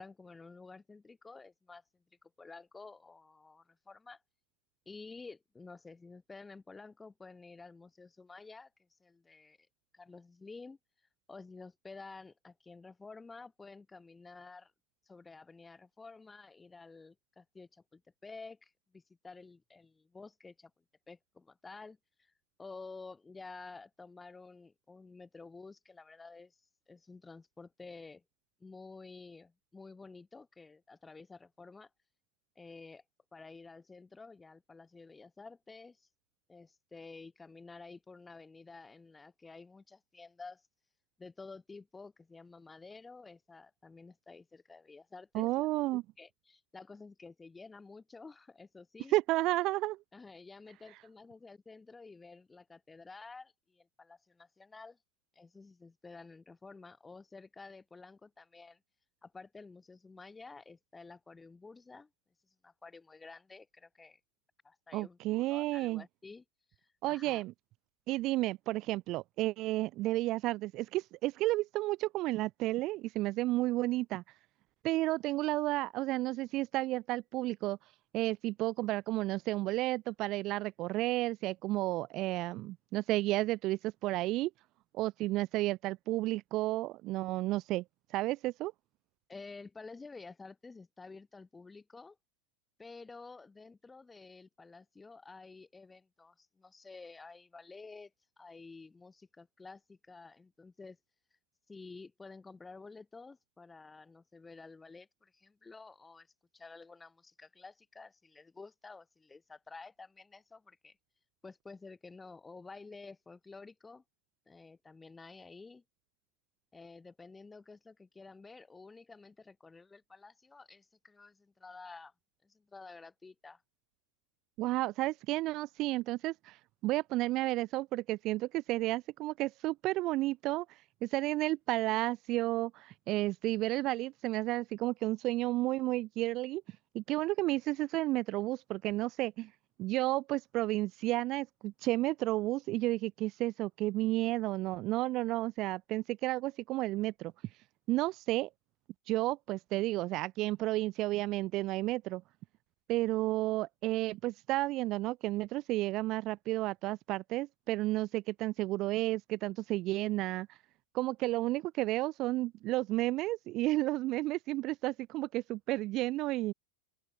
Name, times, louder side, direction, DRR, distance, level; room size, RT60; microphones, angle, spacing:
voice 1, 0.0-1.8 2.4-4.2 4.8-8.7 9.0-9.6 9.9-10.8 11.3-14.7 15.1-20.7 21.1-22.3 22.6-26.5 26.9-28.2 28.6-31.9 32.5-33.0 33.3-36.1 36.5-40.6 41.2-45.7 46.2-49.2 50.1-55.0 55.3-58.8 59.2-62.1 62.6-64.2 64.6-66.4 67.1-67.4 89.3-92.2 92.8-98.1 98.4-101.0 101.7-106.3 106.5-111.0 111.4-114.0 114.5-115.8 116.7-122.1 122.4-123.6, left 4 dB, 10° left, 4.9 m, -51 dB
voice 2, 45.3-46.0 49.1-50.0 64.9-66.0 67.0-67.5 68.1-74.2 74.8-77.8 78.1-84.5 84.9-87.8 88.1-88.7 124.6-126.6 126.8-130.7 131.0-136.6 136.9-139.5 139.8-147.3 147.9-148.5 149.1-152.2 152.9-160.5 160.9-166.5, right 18 dB, 45° right, 1.9 m, -32 dB
open air
supercardioid pair, 125°, 0 cm